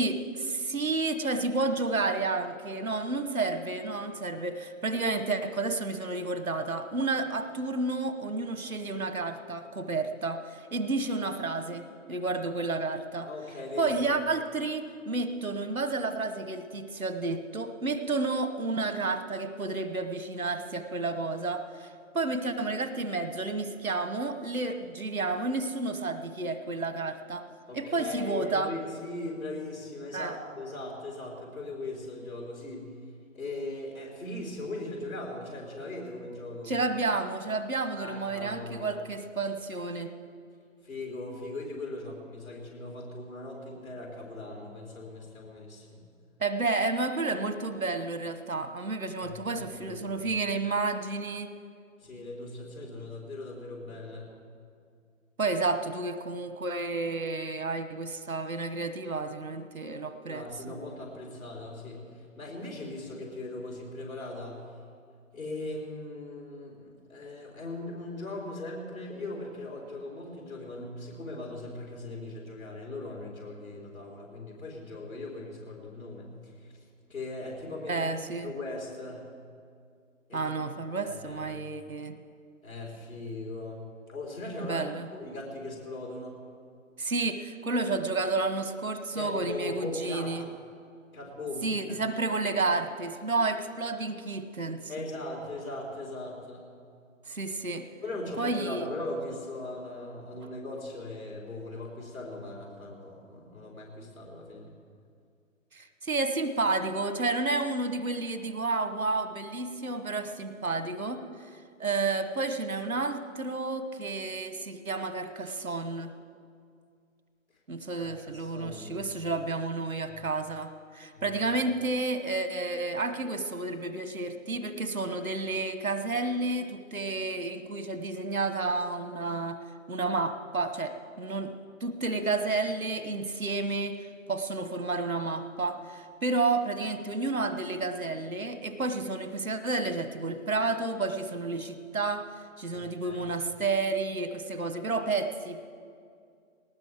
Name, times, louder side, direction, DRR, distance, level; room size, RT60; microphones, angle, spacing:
voice 1, 0.0-13.3 13.8-27.5 27.7-28.7 30.1-30.4 36.6-40.1 46.4-51.5 55.4-60.4 77.9-78.5 80.3-82.2 84.6-85.1 87.0-90.5 91.6-94.8 97.3-97.9 98.4-98.9 105.7-111.5 111.8-116.1 117.7-129.6 129.9-142.3 142.6-145.6, right 3 dB, 90° right, 10 dB, 1.2 m, -31 dB
voice 2, 13.2-14.2 27.7-32.9 33.3-36.7 38.0-38.9 40.8-46.0 49.2-50.2 52.0-54.3 60.3-64.6 65.3-76.7 77.1-78.1 78.4-79.3 80.3-80.5 81.0-81.6 82.6-84.8 85.1-86.4 89.1-90.3 91.1-91.8 92.6-92.8 94.9-96.7 97.3-97.4 98.0-104.7 118.0-119.1 120.0-120.2 121.1-121.4 142.7-143.3, left 2 dB, 85° left, -3 dB, 4.4 m, -39 dB
19.5 x 19.0 x 3.6 m, 2.3 s
figure-of-eight pair, 130°, 40 cm